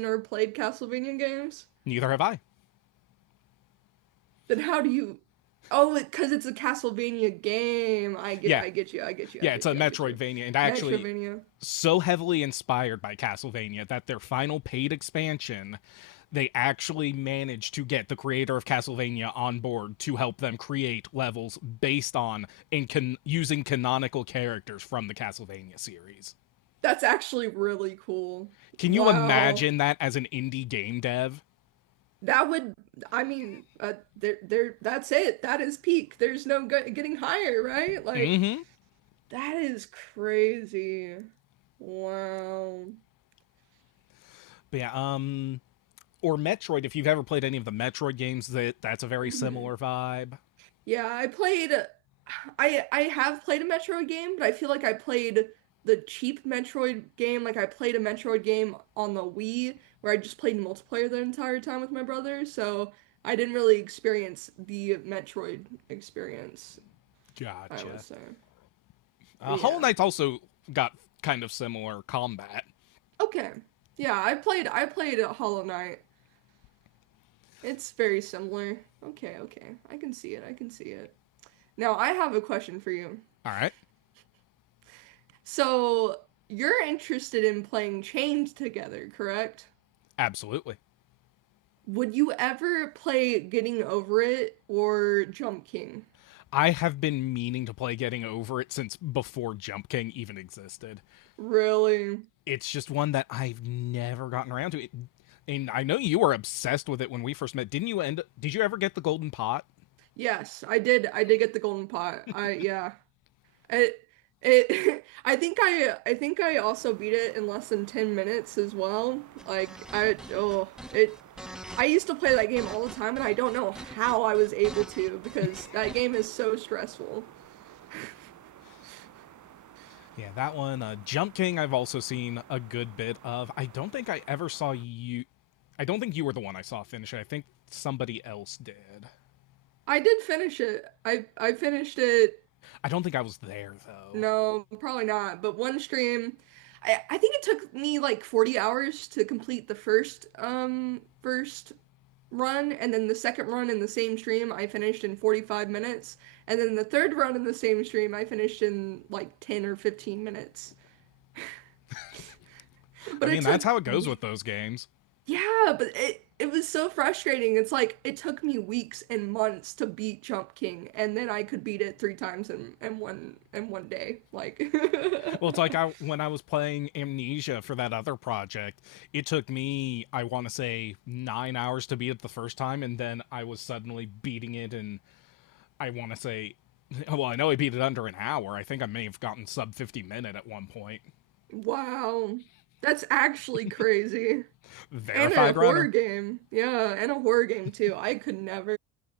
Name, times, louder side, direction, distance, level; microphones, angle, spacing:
voice 1, 0.0-1.6 4.5-5.2 5.7-9.8 10.6-11.4 26.8-28.5 28.9-29.6 32.2-38.3 39.3-41.3 41.8-43.0 49.2-49.7 50.9-51.9 52.3-55.5 55.8-59.8 60.0-62.9 63.2-66.8 67.7-68.4 69.5-69.8 73.2-73.6 74.0-76.0 77.6-81.1 81.8-83.2 83.5-83.6 84.9-85.0 85.5-86.2 86.5-89.6 91.9-96.0 101.4-102.3 110.2-113.0 113.7-114.0 114.4-121.2 121.8-127.3 127.9-128.3 128.8-129.1 139.9-142.4 144.1-151.7 152.3-160.7 161.4-161.6 162.1-162.3 163.0-164.1 165.3-175.6 191.5-192.4 192.8-194.5 195.1-198.8, right 40 dB or more, 85° right, 0.7 m, -28 dB
voice 2, 1.9-2.4 8.5-8.6 9.4-11.0 11.6-26.3 28.8-31.4 38.1-38.6 44.3-45.6 46.2-50.4 67.4-68.0 69.4-70.4 70.7-70.9 71.2-72.6 77.6-77.7 83.4-83.7 90.2-90.8 96.3-101.0 102.5-105.1 105.5-109.6 125.7-125.8 130.2-135.2 135.8-137.4 137.7-139.1 142.8-144.2 161.9-162.3 163.0-164.9 175.4-185.0 185.8-186.5 186.9-191.0 194.9-195.9, left 16 dB, 55° left, 0.8 m, -30 dB
sound 1, 116.5-134.9, right 11 dB, 50° right, 1.7 m, -52 dB
sound 2, 119.4-126.3, equal, ahead, 2.9 m, -44 dB
supercardioid pair, 80°, 38 cm